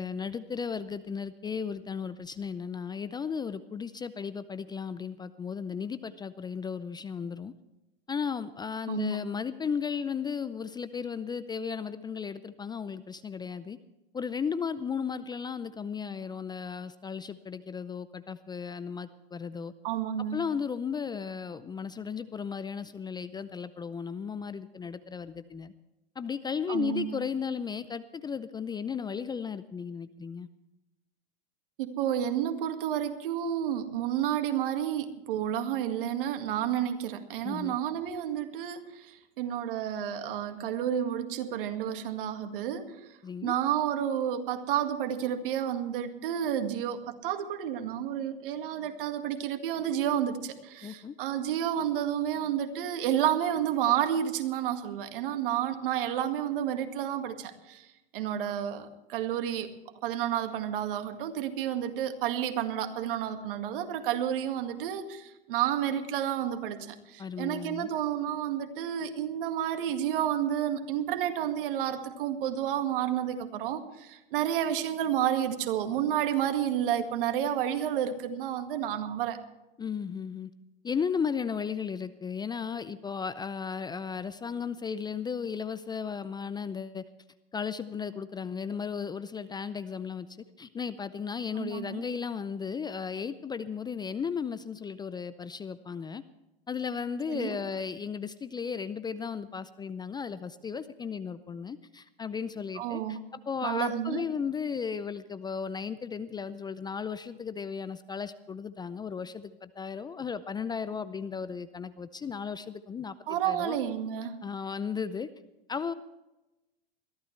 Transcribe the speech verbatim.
நடுத்தர வர்க்கத்தினருக்கே உரித்தான ஒரு பிரச்சனை என்னன்னா, ஏதாவது ஒரு புடிச்ச படிப்ப படிக்கலாம் அப்படின்னு பார்க்கும்போது, அந்த நிதி பற்றாக்குறைன்ற ஒரு விஷயம் வந்துரும். ஆனா, அ அந்த ஆமா. மதிப்பெண்கள் வந்து ஒரு சில பேர் வந்து தேவையான மதிப்பெண்கள் எடுத்திருப்பாங்க. அவங்களுக்கு பிரச்சனை கிடையாது. ஒரு ரெண்டு மார்க், மூணு மார்க்லலாம் வந்து கம்மியாயிரும். அந்த ஸ்காலர்ஷிப் கிடைக்கிறதோ, கட் ஆஃப் அந்த மார்க் வரதோ, ஆமாங்க. அப்பலாம் வந்து ரொம்ப மனசு உடைஞ்சு போற மாதிரியான சூழ்நிலைக்கு தான் தள்ளப்படுவோம். நம்ம மாரி இருக்க நடுத்தர வர்க்கத்தினர். அப்படி கல்வி நிதி ஆமாங்க. குறைந்தாலுமே கத்துக்கிறதுக்கு வந்து என்னென்ன வழிகள்லாம் இருக்குன்னு நீங்க நினைக்கிறீங்க? இப்போ என்ன பொறுத்தவரைக்கும் முன்னாடி மாரி இப்போ உலகம் இல்லன்னு நான் நெனைக்கிறேன். ஏன்னா ம்ஹ்ம். நானுமே வந்துட்டு என்னோட அ கல்லூரி முடிச்சு இப்ப ரெண்டு வருஷம் தான் ஆகுது. சரிங்க. நான் ஒரு பத்தாவது படிக்கிறப்பயே வந்துட்டு ஜியோ பத்தாவது கூட இல்ல. நான் ஒரு ஏழாவது, எட்டாவது படிக்கிறப்பயே வந்து ஜியோ வந்துருச்சு. ஓஹோ! அ ஜியோ வந்ததுமே வந்துட்டு எல்லாமே வந்து மாறிருச்சுன்னு தான் நான் சொல்லுவேன். ஏன்னா நான் நான் எல்லாமே வந்து மெரிட்ல தான் படிச்சேன். என்னோட கல்லூரி பதினொன்றாவது, பன்னிரண்டாவது ஆகட்டும், திருப்பி வந்துட்டு பள்ளி பன்னெண்டா பதினொன்றாவது, பன்னிரண்டாவது அப்புறம் கல்லூரியும் வந்துட்டு நான் மெரிட்ல தான் வந்து படிச்சேன். அருமை, எனக்கு என்ன அருமை. தோணும்னா வந்துட்டு, இந்த மாரி ஜியோ வந்து இன்டர்நெட் வந்து எல்லாத்துக்கும் பொதுவா மாறுனதுக்கப்புறம், நெறைய விஷயங்கள் மாறிருச்சோ! முன்னாடி மாரி இல்ல. இப்போ நெறைய வழிகள் இருக்குன்னு தான் வந்து நான் நம்புறேன். ம்ஹ்ஹ்ம். என்னென்ன மாதிரியான வழிகள் இருக்கு? ஏன்னா, இப்போ அ அ அரசாங்கம் சைட்லேருந்து இலவசமான அந்த ஸ்காலர்ஷிப்ன்றது குடுக்குறாங்க. இந்த மாரி ஒரு ஒரு சில டேலண்ட் எக்ஸாம்லாம் வச்சு. இன்னும் பார்த்தீங்கன்னா, என்னுடைய ஆமாங்க. தங்கைலாம் வந்து அ எட்டாவது படிக்கும்போது இந்த என்எம்எம்எஸ்ன்னு சொல்லிட்டு ஒரு பரீட்சை வைப்பாங்க. அதில வந்து சரி. அஹ், எங்க டிஸ்ட்ரிக்ட்லயே ரெண்டு பேர் தான் வந்து பாஸ் பண்ணியிருந்தாங்க. அதில ஃபர்ஸ்ட் இவ, செகண்ட் இன்னொரு பொண்ணு. அப்படின்னு ஓ! சொல்லிட்டு. அப்போ நல்லதுங்க. அப்பவே வந்து இவளுக்கு இப்போ ஒன்பதாவது, பத்தாம், பதினொன்றாவது, பன்னிரண்டாவது நாலு வருஷத்துக்கு தேவையான ஸ்காலர்ஷிப் குடுத்துட்டாங்க. ஒரு வருஷத்துக்கு ரூ. பத்தாயிரம் ரூ. பன்னிரண்டாயிரம் அப்படின்ற ஒரு கணக்கு வச்சு நாலு வருஷத்துக்கு வந்து ரூ. நாற்பத்தி எட்டாயிரம் பரவாயில்லையேங்க. ஆ வந்தது. அவ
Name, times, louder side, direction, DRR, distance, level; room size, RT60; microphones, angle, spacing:
voice 1, 0.0-7.5 8.1-13.8 14.1-19.7 20.3-25.7 26.2-30.5 37.4-37.8 43.2-43.5 50.8-51.1 67.2-67.9 79.8-80.5 80.8-87.0 87.5-90.3 90.6-96.2 96.7-113.8 114.4-115.3 115.7-115.9, left 6 dB, 15° left, 14 dB, 0.5 m, -35 dB
voice 2, 8.9-9.2 19.8-20.4 26.7-27.2 31.8-43.0 43.4-57.9 58.1-59.7 60.0-79.4 91.6-92.0 97.3-97.6 102.8-103.2 103.6-104.2 113.3-114.3, right 10 dB, 65° right, 7 dB, 2.1 m, -30 dB
22.0 x 14.5 x 3.3 m, 0.99 s
hypercardioid pair, 105°, 29 cm